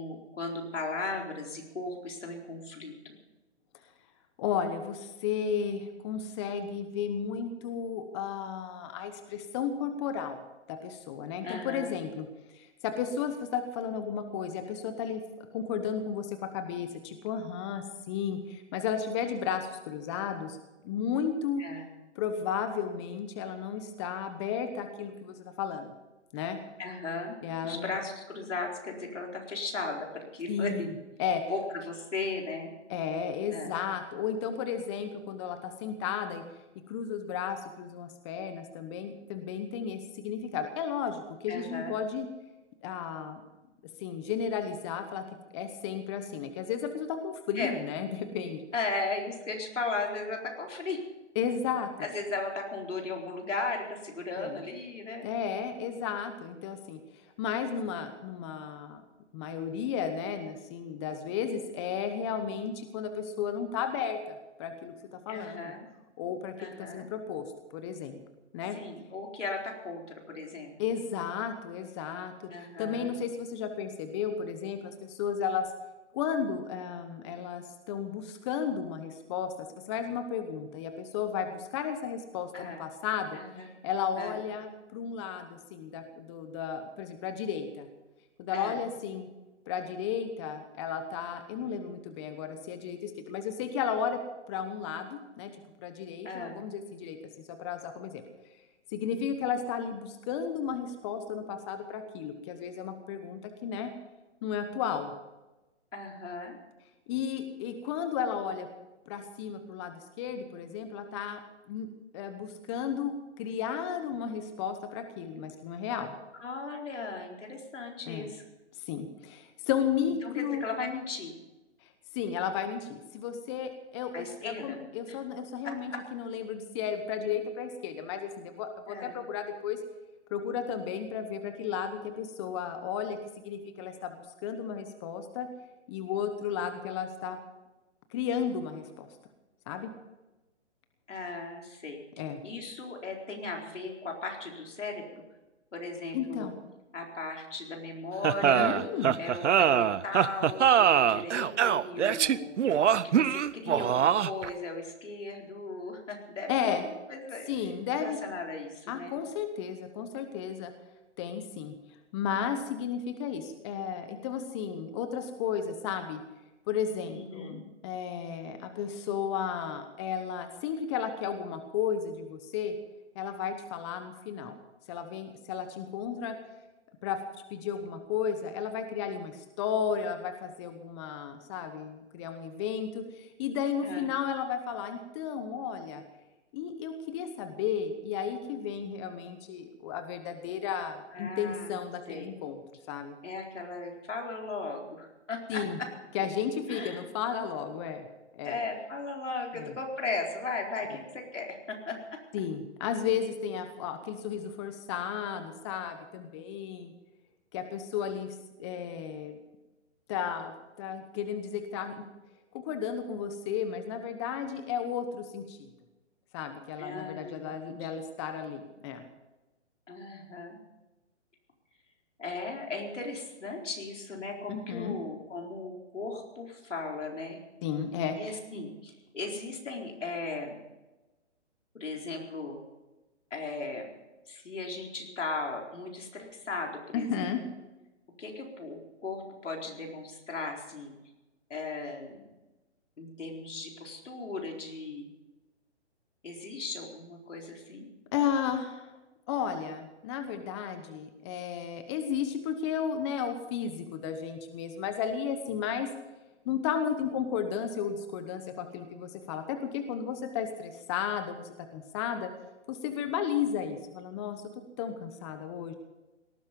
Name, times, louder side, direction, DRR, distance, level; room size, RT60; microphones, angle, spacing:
voice 1, 0.0-3.2 11.4-11.9 21.6-21.9 26.8-27.4 27.6-30.9 31.5-32.7 33.5-33.8 41.5-42.0 47.6-47.7 48.7-51.0 52.0-55.3 65.3-65.9 66.6-67.1 68.7-70.7 72.5-73.1 82.5-82.8 83.3-83.7 84.2-84.4 88.5-88.8 96.2-96.6 105.9-106.6 116.4-118.4 120.2-121.3 124.1-124.8 125.1-125.2 125.6-126.0 128.9-129.2 141.1-142.0 142.4-145.1 145.7-146.5 146.9-148.7 149.2-152.5 153.0-157.5 158.0-159.2 167.1-167.6 183.8-184.2 191.1-191.8 192.1-192.3 193.2-195.9 196.7-197.1 198.4-202.2 216.8-218.1 219.9-220.6 222.2-227.4 228.2-230.6 231.7-232.6 233.3-233.9 234.3-237.3 238.2-240.9 241.5-242.3 243.0-245.1 246.2-247.9, left 3 dB, 85° left, 1 dB, 4.4 m, -37 dB
voice 2, 4.4-10.4 10.7-12.3 12.5-15.2 15.5-20.6 20.8-21.6 22.2-25.9 26.3-26.6 27.4-27.9 30.5-30.9 31.2-31.4 32.9-36.4 36.9-42.3 42.8-43.4 44.0-45.2 45.5-48.6 51.4-52.1 54.4-54.6 55.2-57.0 57.4-59.0 59.3-65.7 66.2-67.4 67.7-68.2 68.5-68.8 70.8-72.5 72.8-75.7 76.1-79.5 79.9-83.4 83.8-87.9 88.4-89.3 89.7-94.2 94.5-95.5 95.8-97.2 97.5-98.2 98.9-103.9 104.4-105.1 107.1-108.7 109.1-111.4 111.7-111.9 112.1-116.2 118.1-118.3 118.8-120.7 122.1-129.8 130.3-133.2 133.4-135.5 135.9-137.4 138.1-139.1 139.7-139.9 142.2-142.4 146.1-146.5 148.4-149.2 156.5-156.8 157.5-158.2 158.9-160.7 161.2-161.7 162.1-166.2 166.7-172.7 173.1-174.6 174.9-176.3 177.0-177.2 177.5-186.0 186.5-192.6 192.9-193.2 195.5-195.8 196.1-198.1 198.3-198.6 199.5-199.7 200.9-201.0 202.3-206.9 207.5-209.4 210.1-212.0 212.5-215.7 216.3-219.0 224.5-225.0 227.6-228.4 236.9-237.4 248.1-248.9 249.3-255.9 256.4-262.3 262.7-264.4 264.8-265.7, left 8 dB, 25° left, 8 dB, 1.0 m, -33 dB
sound 1, 148.2-154.5, right 9 dB, 80° right, 0.7 m, -23 dB
18.5 x 13.5 x 5.3 m, 1.1 s
hypercardioid pair, 155°, 35 cm